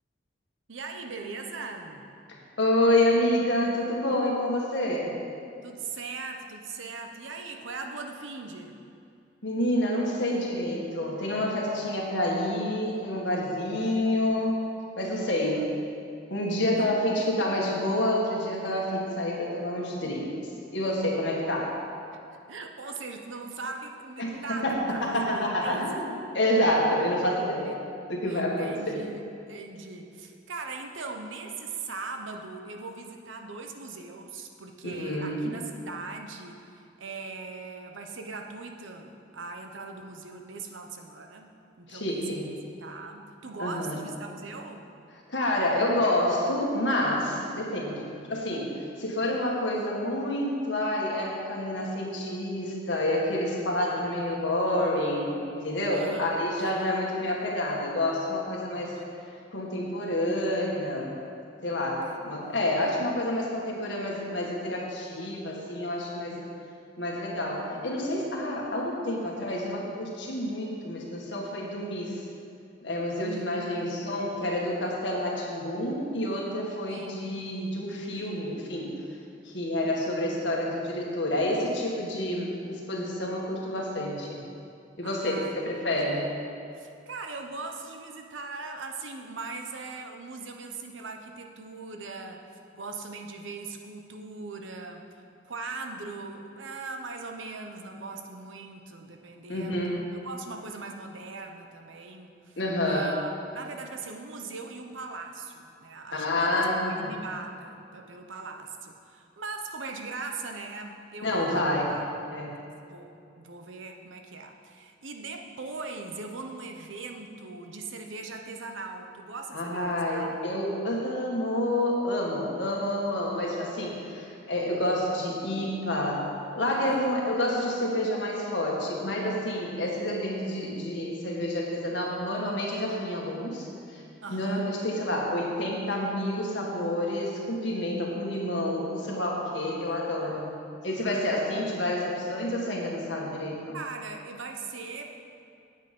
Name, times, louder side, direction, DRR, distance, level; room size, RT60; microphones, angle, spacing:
voice 1, 0.7-2.0 5.6-8.8 15.3-15.7 16.8-16.9 22.3-25.9 27.7-27.8 28.3-29.2 29.5-41.5 41.8-44.9 48.2-48.3 55.9-56.9 58.7-59.2 61.9-62.6 73.2-74.2 76.9-77.3 85.0-86.2 86.7-92.5 92.7-102.6 102.8-111.6 111.9-112.0 112.9-120.4 126.9-127.0 134.2-134.7 139.8-140.9 141.3-141.4 143.7-145.1, right 3 dB, 85° right, 4 dB, 0.9 m, -40 dB
voice 2, 2.3-5.1 9.4-14.6 15.0-15.7 16.3-20.3 20.7-21.8 24.2-27.8 28.1-29.0 34.8-35.6 41.9-42.5 43.6-44.0 45.3-48.7 49.0-58.9 59.5-61.1 61.6-66.4 67.0-72.2 72.8-78.9 79.4-84.4 85.0-86.2 99.5-100.0 102.6-103.1 106.1-107.0 111.2-111.9 112.3-112.5 119.5-126.2 126.5-133.7 133.9-134.0 134.3-140.5 140.8-143.8, left 1 dB, 70° left, -2 dB, 1.9 m, -28 dB
9.1 x 8.3 x 5.4 m, 2.5 s
head